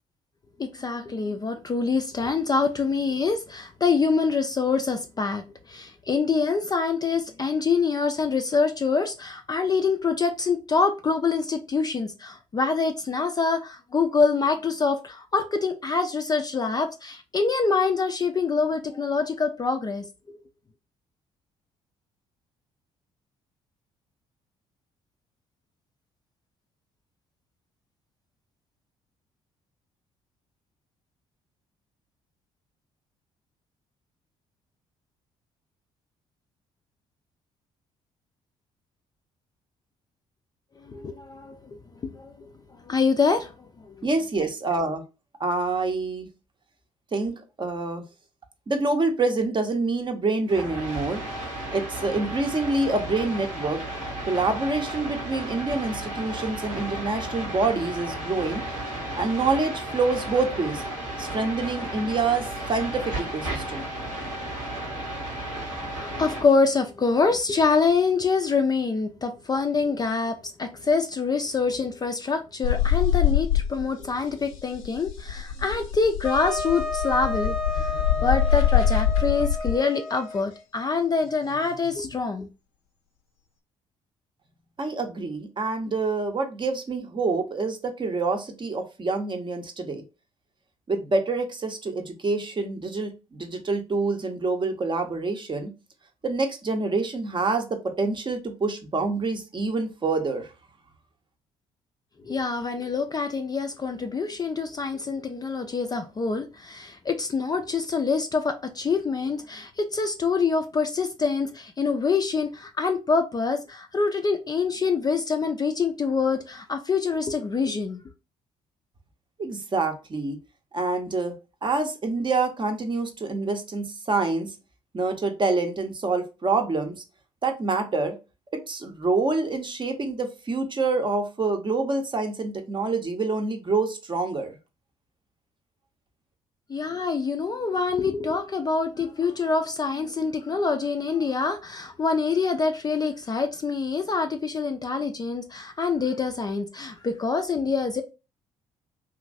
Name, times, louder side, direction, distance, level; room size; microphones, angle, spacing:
voice 1, 0.6-20.0 40.8-44.1 65.9-77.9 78.2-82.5 102.2-118.0 136.7-148.0, left 4 dB, 25° left, 0.4 m, -25 dB
voice 2, 44.0-45.0 45.4-46.3 47.1-48.0 48.7-51.2 51.7-53.8 54.3-58.6 59.2-60.8 61.2-63.9 84.8-90.0 90.9-95.7 96.2-100.5 119.4-120.4 120.7-121.3 121.6-124.5 124.9-127.0 127.4-128.2 128.5-134.5, right 3 dB, 30° right, 0.7 m, -26 dB
sound 1, 50.5-66.4, right 1 dB, 85° right, 1.1 m, -34 dB
sound 2, 72.6-74.1 74.3-79.8 81.5-81.9, left 9 dB, 80° left, 0.5 m, -24 dB
Wind instrument woodwind instrument, 76.2-80.6, left 3 dB, 5° left, 0.9 m, -32 dB
2.9 x 2.5 x 2.4 m
figure-of-eight pair, 45°, 17 cm